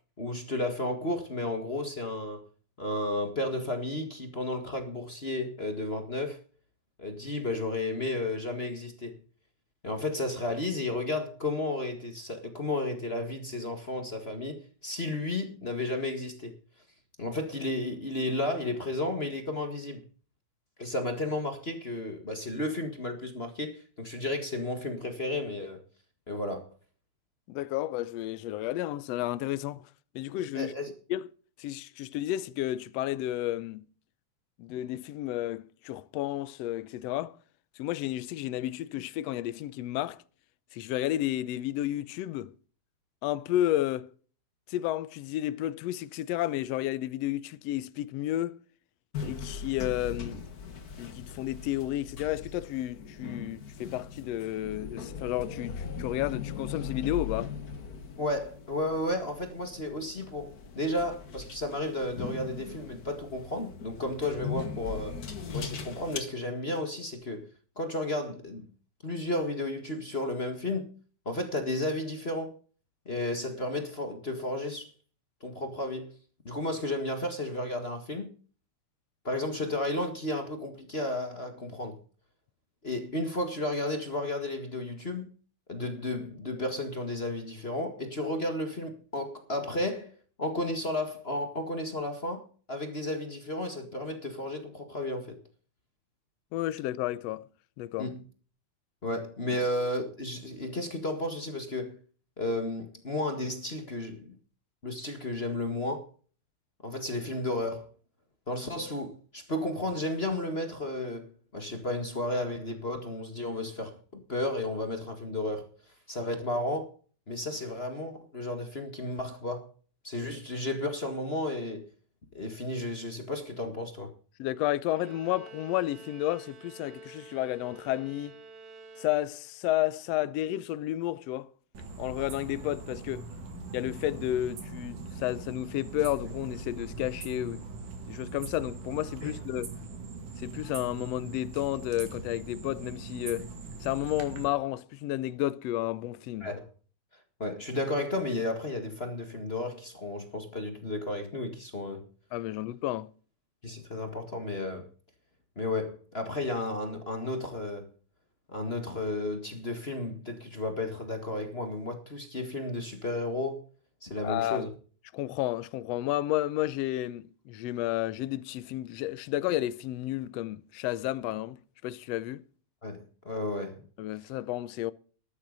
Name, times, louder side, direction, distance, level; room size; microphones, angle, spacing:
voice 1, 0.2-2.4 2.8-6.4 7.0-9.1 9.8-16.5 17.2-20.0 20.8-25.8 26.3-26.7 30.5-30.9 58.2-65.2 65.5-67.4 67.7-68.6 69.0-70.9 71.2-72.6 73.0-74.9 75.4-76.1 76.4-78.3 79.2-81.9 82.8-85.3 85.7-90.1 90.4-95.4 98.0-98.2 99.0-102.0 102.4-104.3 104.8-106.1 106.8-107.9 108.5-115.7 116.1-116.9 117.3-119.7 120.0-121.8 122.3-124.1 139.2-139.3 146.4-146.6 147.4-152.0 153.6-154.9 155.5-157.8 158.5-163.6 164.0-164.7 172.8-173.8, left 1 dB, 25° left, 1.4 m, -33 dB
voice 2, 27.5-29.9 30.1-30.7 31.1-31.3 31.6-33.8 34.6-37.4 37.8-40.2 40.7-42.5 43.2-44.1 44.7-48.6 49.2-50.4 51.0-57.5 96.5-97.5 97.8-98.1 124.4-128.4 129.0-131.5 132.0-133.3 133.7-137.7 138.1-139.7 140.4-143.5 143.8-146.5 152.3-153.1 164.2-164.7 165.1-171.6 171.8-172.4 174.0-174.9, left 14 dB, 75° left, 1.6 m, -31 dB
sound 1, 49.1-66.2, left 6 dB, 45° left, 1.2 m, -39 dB
Bowed string instrument, 124.9-129.6, right 4 dB, 65° right, 3.2 m, -50 dB
sound 2, 131.8-144.4, right 4 dB, 80° right, 3.8 m, -41 dB
14.0 x 12.5 x 4.0 m
omnidirectional pair, 3.5 m